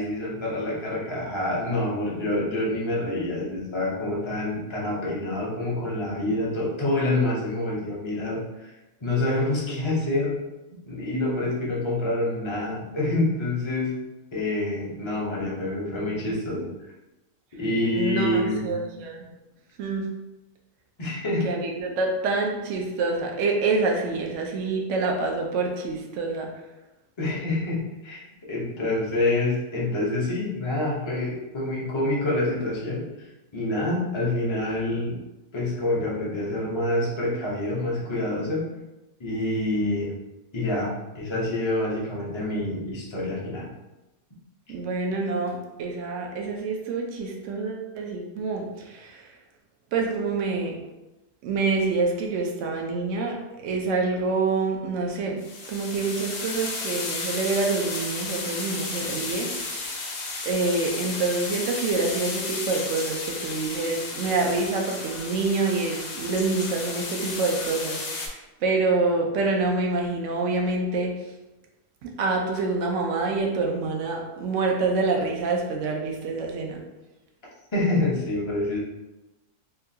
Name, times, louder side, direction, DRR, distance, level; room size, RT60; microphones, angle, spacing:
voice 1, 0.0-8.7 9.0-10.4 10.9-14.0 14.3-16.7 17.6-18.7 21.0-21.5 27.2-28.2 28.5-33.3 33.5-35.2 35.5-38.7 39.2-40.1 40.5-43.7 77.7-78.8, left 2 dB, 30° left, -5 dB, 0.5 m, -27 dB
voice 2, 18.0-19.3 19.8-20.1 21.4-26.5 44.7-49.3 49.9-50.8 51.4-53.4 53.6-55.4 55.7-59.5 60.4-71.2 72.0-76.8, right 3 dB, 70° right, 1 dB, 0.7 m, -26 dB
sound 1, 55.4-68.3, left 3 dB, 70° left, 1.0 m, -33 dB
3.6 x 2.3 x 2.7 m, 1.0 s
omnidirectional pair, 1.6 m